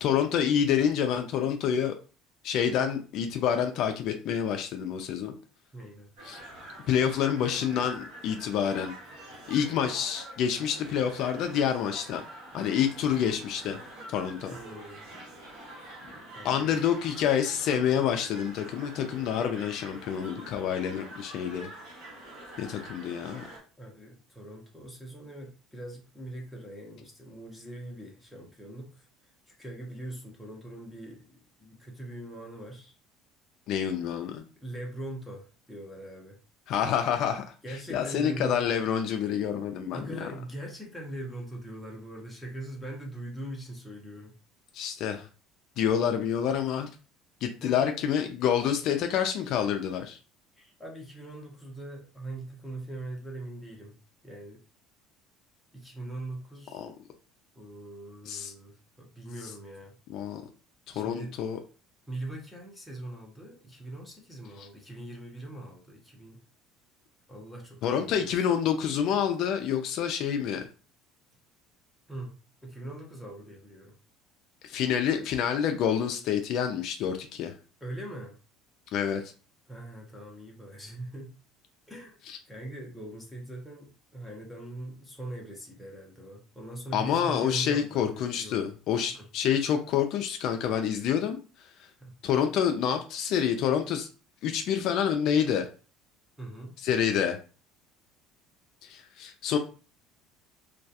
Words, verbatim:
Toronto iyi denince ben Toronto'yu şeyden itibaren takip etmeye başladım o sezon. Neydi? Playoff'ların başından itibaren. İlk maç geçmişti playoff'larda, diğer maçta. Hani ilk turu geçmişti Toronto. Underdog hikayesi sevmeye başladım takımı. Takım da harbiden şampiyon oldu. Kawhi Leonard'lı şeydi. Ne takımdı ya? Abi Toronto o sezon evet biraz miracle yani işte mucizevi bir şampiyonluk. Çünkü abi biliyorsun Toronto'nun bir kötü bir ünvanı var. Ne ünvanı? LeBronto diyorlar abi. Ya Gerçekten senin kadar LeBron. LeBroncu biri görmedim ben Aga ya. gerçekten LeBronto diyorlar bu arada şakasız ben de duyduğum için söylüyorum. İşte diyorlar diyorlar ama gittiler kimi? Golden State'e karşı mı kaldırdılar? Abi iki bin on dokuzda hangi takımla final oynadılar emin değilim. Yani iki bin on dokuz Allah. eee, bilmiyorum ya. Aa, Şimdi Toronto Milwaukee hangi sezon aldı? iki bin on sekiz mi aldı? iki bin yirmi biri mi aldı? iki bin Allah çok Toronto hatırlamıyorum. iki bin on dokuzu mu aldı yoksa şey mi? Hı. iki bin on dokuz aldı diye biliyorum. Finali finalde Golden State'i yenmiş dört iki. Öyle mi? Evet. Ha, tamam iyi bari. Kanka Golden State zaten hanedanlığın son evresiydi herhalde o. Ondan sonra bir Ama o şey şampiyonluk yok. korkunçtu. O ş- şey çok korkunçtu kanka, ben izliyordum. Toronto ne yaptı seriyi? Toronto üç bir falan öndeydi Hı hı. seride. Son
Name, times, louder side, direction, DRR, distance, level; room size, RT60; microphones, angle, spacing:
voice 1, 0.0-2.0 2.4-5.3 6.2-6.4 6.9-8.9 9.5-12.2 12.5-13.8 14.1-14.6 16.4-21.7 22.6-23.4 33.7-34.5 36.7-40.3 44.7-45.3 45.8-46.9 47.4-50.2 56.7-56.9 58.3-58.5 60.1-60.4 60.9-61.6 64.6-64.7 67.8-70.7 74.6-77.5 78.9-79.3 82.3-82.4 86.9-91.9 92.2-94.1 94.4-95.7 96.8-97.4 98.8-99.6, left 8 dB, 55° left, 5 dB, 0.3 m, -28 dB
voice 2, 5.7-6.1 14.5-15.1 16.3-16.7 23.8-29.0 29.5-32.9 34.6-36.4 37.6-38.6 39.9-44.4 47.6-48.1 50.6-54.0 54.2-54.6 55.7-56.9 57.6-60.0 60.9-61.4 62.1-66.4 67.3-68.4 72.1-72.3 72.6-74.0 77.8-78.4 79.7-81.3 81.9-82.2 82.4-88.7 89.1-89.3 92.0-92.2 96.4-96.7, right 1 dB, 5° left, -2 dB, 0.6 m, -41 dB
sound 1, 6.2-23.6, right 1 dB, 70° right, 1.2 m, -46 dB
2.3 x 2.2 x 2.7 m, 0.36 s
cardioid pair, 150°, 0 cm